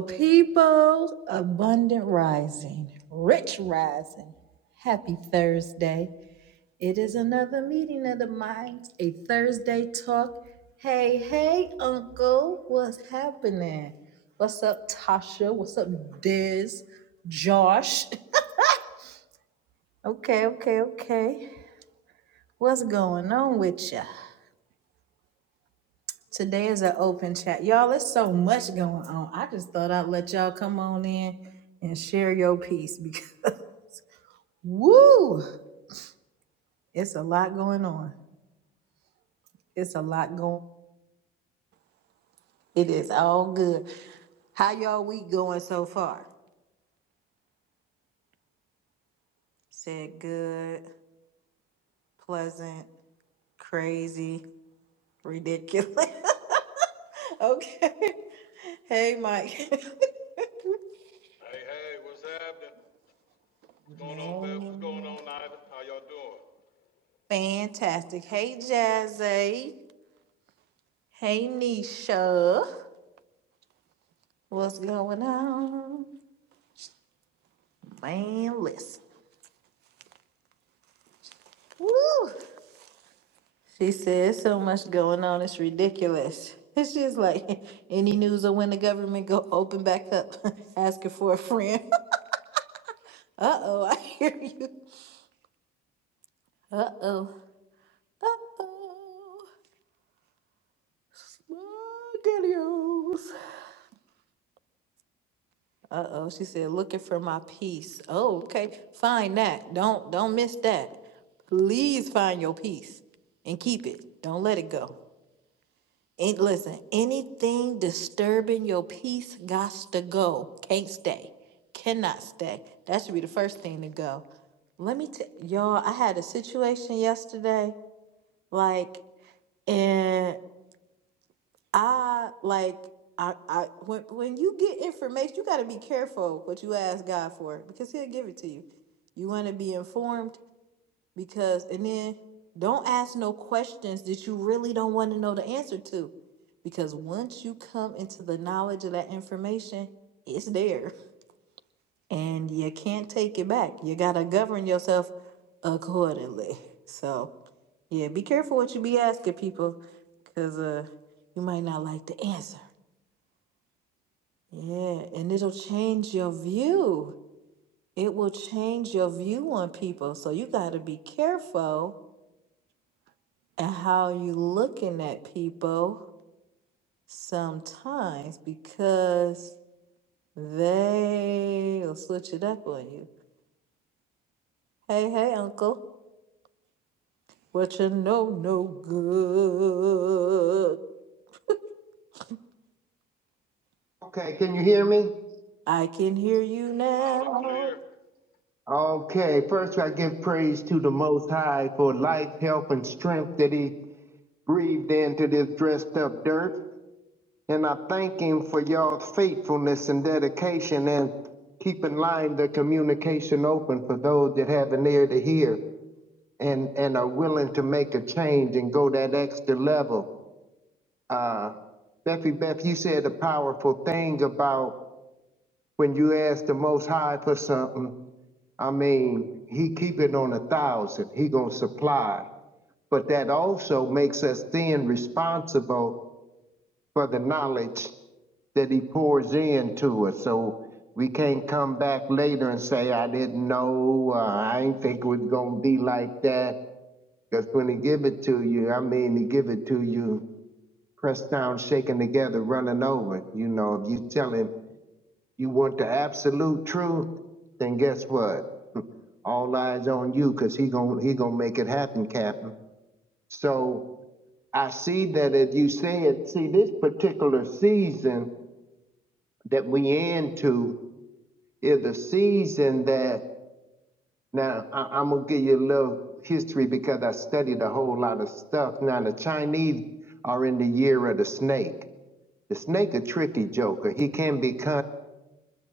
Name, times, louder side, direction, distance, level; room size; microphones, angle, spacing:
voice 1, 0.0-4.3 4.8-6.1 6.8-10.3 10.8-13.9 14.4-16.8 17.2-19.2 20.0-21.6 22.6-24.3 26.3-31.4 31.8-33.6 34.6-35.6 35.9-36.1 36.9-38.1 39.8-40.6 42.7-44.2 44.6-46.2 49.9-50.8 52.3-52.9 53.6-54.4 55.2-60.8 63.9-65.2 67.3-69.7 71.2-72.8 74.5-76.1 76.8-76.9 77.9-79.0 81.8-82.5 83.8-95.2 96.7-97.4 98.2-99.5 101.2-103.8 105.9-108.8 109.0-110.9 111.5-113.0 113.4-114.9 116.2-121.3 121.7-122.6 122.9-124.2 124.8-127.7 128.5-128.9 129.7-130.4 131.7-132.8 133.2-138.6 139.2-140.3 141.2-142.1 142.6-146.1 146.6-149.9 150.3-150.9 152.1-155.1 155.6-156.6 156.9-157.3 157.9-159.7 160.4-160.9 161.4-162.7 164.5-167.1 168.0-171.9 173.6-176.0 177.1-179.4 180.4-183.1 184.9-185.8 187.5-190.8 191.5-191.6 192.1-192.4 195.7-197.7, right 11 dB, 75° right, 0.9 m, -27 dB
voice 2, 61.4-62.7 64.0-66.4 196.9-197.8, left 9 dB, 65° left, 1.7 m, -40 dB
voice 3, 194.0-195.1 198.7-203.7 204.5-206.5 207.5-211.1 211.6-215.6 216.4-220.0 221.1-221.6 222.1-224.7 225.8-227.9 228.6-232.3 232.9-235.9 236.9-237.9 238.5-240.5 241.0-246.5 247.3-250.2 251.0-254.5 255.4-257.0 257.6-258.4 258.7-258.8 259.2-262.5 263.3-263.8 264.5-268.3 269.5-270.7 271.6-273.2 274.3-276.0 276.2-279.8 280.2-281.7 282.5-284.8, right 2 dB, 15° right, 1.4 m, -25 dB
23.5 x 21.0 x 7.8 m
cardioid pair, 110°, 17 cm